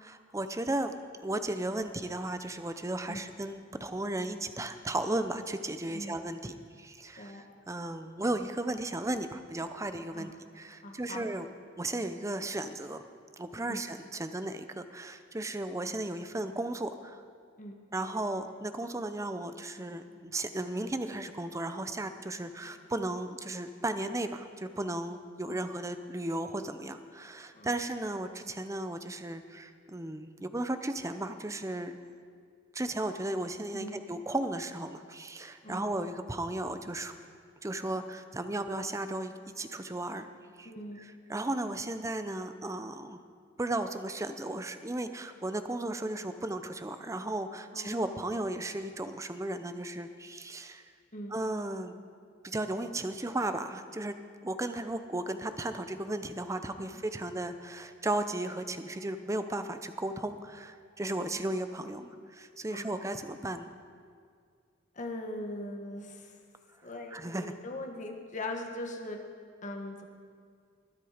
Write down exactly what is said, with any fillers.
我觉得我解决问题的话，就是我觉得还是跟不同人一起谈讨论吧，去解决一下嗯，问题。对，嗯，我有一个问题想问你吧，比较快的一个问题，啊，好，就是我现在有一个选择，我不知道是选嗯选择哪一个，就是我现在有一份工作，嗯然后那工作呢就让我就是现呃明天就开始工作，然后下就是不能就是半年内吧，就是不能有任何的旅游或怎么样。但是呢，我之前呢，我就是嗯，也不能说之前吧，就是之前我觉得我现在应该有空的时候嘛，然后我有一个朋友就说就说咱们要不要下周一起出去玩儿？嗯然后呢，我现在呢，嗯，不知道我怎么选择。我是因为我的工作说就是我不能出去玩儿，然后其实我朋友也是一种什么人呢？就是，嗯嗯，比较容易情绪化吧。就是我跟他如果我跟他探讨这个问题的话，他会非常的着急和情绪，就是没有办法去沟通。这是我其中一个朋友嘛，所以说我该怎么办呢？呃，所以你的问题主要是就是，嗯，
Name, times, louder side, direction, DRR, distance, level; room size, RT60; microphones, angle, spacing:
voice 1, 0.0-0.9 1.2-11.5 11.8-13.1 13.4-17.2 17.9-32.0 32.7-37.1 37.6-40.3 40.6-40.7 41.0-43.2 43.6-50.8 51.3-51.9 52.4-54.2 54.4-63.7 67.1-67.5, right 1 dB, 15° right, 9 dB, 0.6 m, -35 dB
voice 2, 10.8-11.2 13.7-13.8 17.6-17.7 22.4-22.6 25.4-25.6 27.5-27.7 28.1-28.2 33.7-34.0 35.6-35.9 40.6-41.0 47.7-48.2 51.1-51.3 56.7-57.0 61.0-61.5 62.7-62.9 64.9-66.4 66.8-69.2 69.6-70.1, left 1 dB, 40° left, 3 dB, 1.4 m, -41 dB
21.0 x 9.9 x 5.0 m, 2.1 s
head